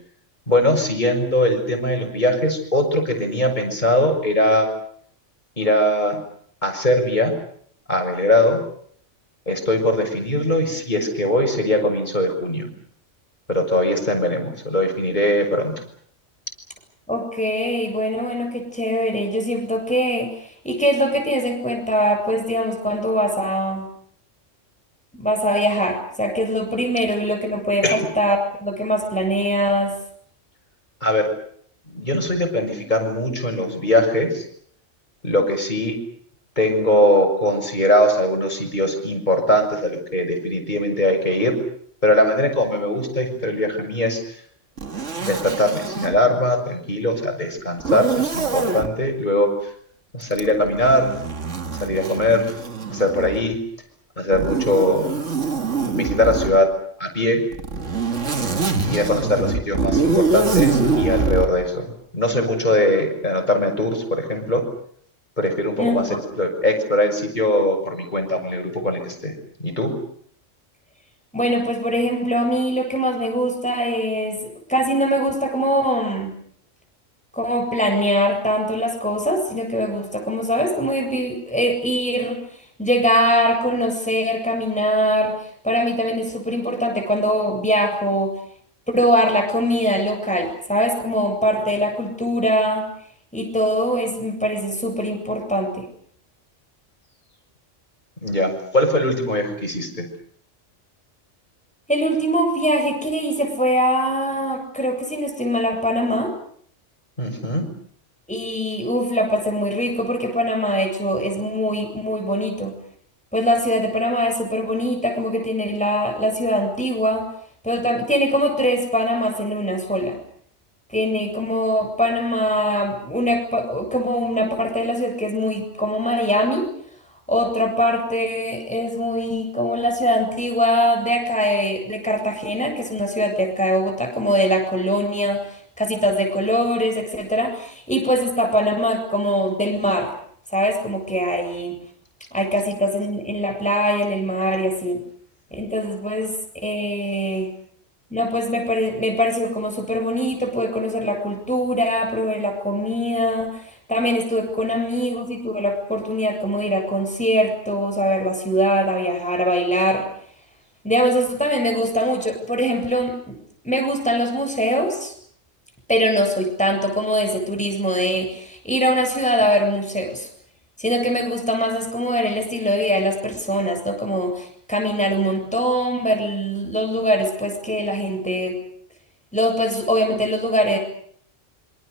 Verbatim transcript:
Bueno, siguiendo el tema de los viajes, otro que tenía pensado era ir a, a Serbia, a Belgrado. Estoy por definirlo y si es que voy sería a comienzo de junio, pero todavía está en veremos, lo definiré pronto. Ok, bueno, bueno, qué chévere. Yo siento que, ¿y qué es lo que tienes en cuenta, pues, digamos, cuando vas a, vas a viajar? O sea, ¿qué es lo primero y lo que no puede faltar, lo que más planeas? A ver, yo no soy de planificar mucho en los viajes, lo que sí tengo considerados algunos sitios importantes a los que definitivamente hay que ir, pero la manera como me gusta disfrutar el viaje a mí es despertarme sin alarma, tranquilo, o sea, descansar, eso es importante, luego salir a caminar, salir a comer, estar por ahí, hacer mucho, visitar la ciudad a pie, ir a conocer los sitios más importantes y alrededor de eso. No soy mucho de anotarme en tours, por ejemplo, prefiero un poco más explo- explorar el sitio por mi cuenta o en el grupo con el que esté. ¿Y tú? Bueno, pues por ejemplo, a mí lo que más me gusta es, casi no me gusta como, como planear tanto las cosas, sino que me gusta, como sabes, como vi- eh, ir, llegar, conocer, caminar. Para mí también es súper importante cuando viajo, probar la comida local, ¿sabes? Como parte de la cultura y todo es, me parece súper importante. Ya. ¿Cuál fue el último viaje que hiciste? El último viaje que hice fue a, creo que si no estoy mal, a Panamá. Ujú. Y uff, la pasé muy rico porque Panamá, de hecho, es muy, muy bonito. Pues la ciudad de Panamá es súper bonita, como que tiene la, la ciudad antigua, pero también tiene como tres Panamás en una sola. Tiene como Panamá, una, pa- como una parte de la ciudad que es muy como Miami, otra parte es muy como la ciudad antigua de acá de, de Cartagena, que es una ciudad de acá de Bogotá, como de la colonia, casitas de colores, etcétera. Y pues está Panamá como del mar, ¿sabes? Como que hay, hay casitas en, en la playa, en el mar y así. Entonces, pues, eh, no, pues me, pare- me pareció como súper bonito, pude conocer la cultura, probé la comida, también estuve con amigos y tuve la oportunidad como de ir a conciertos, a ver la ciudad, a viajar, a bailar. Digamos, eso también me gusta mucho. Por ejemplo, me gustan los museos, pero no soy tanto como de ese turismo de ir a una ciudad a ver museos, sino que me gusta más es como ver el estilo de vida de las personas, ¿no? Como caminar un montón, ver los lugares pues que la gente, los, pues obviamente los lugares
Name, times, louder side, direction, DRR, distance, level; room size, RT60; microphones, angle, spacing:
voice 1, 0.5-4.7 5.6-6.2 6.6-7.3 7.9-8.6 9.5-12.7 13.5-15.7 27.8-28.0 31.0-31.3 31.9-34.4 35.2-35.9 36.6-41.5 42.0-44.2 45.2-49.5 50.1-51.1 51.8-52.5 52.9-53.6 54.2-55.2 55.9-56.7 57.0-57.4 58.8-64.6 65.4-69.3 69.6-69.9 98.2-100.1 107.2-107.7, left 1 dB, 35° left, 4 dB, 6.8 m, -20 dB
voice 2, 17.1-23.9 25.1-30.0 65.8-66.2 71.3-76.3 77.3-82.4 82.8-85.4 85.6-88.4 88.9-92.8 93.3-95.9 101.9-106.3 108.3-112.8 113.3-117.3 117.6-120.2 120.9-126.7 127.3-135.4 135.8-140.1 140.5-141.8 142.3-145.0 145.5-146.4 146.6-147.5 148.1-153.6 153.9-160.1 160.8-163.4 163.6-165.1 165.9-170.3 170.8-178.6 179.3-180.8, equal, 5° left, 4 dB, 7.9 m, -22 dB
Zipper (clothing), 44.8-46.2 47.8-48.9 50.3-53.5 54.3-56.6 57.5-61.5, right 4 dB, 70° right, 2.3 m, -24 dB
27.5 x 26.5 x 6.9 m, 0.63 s
omnidirectional pair, 1.3 m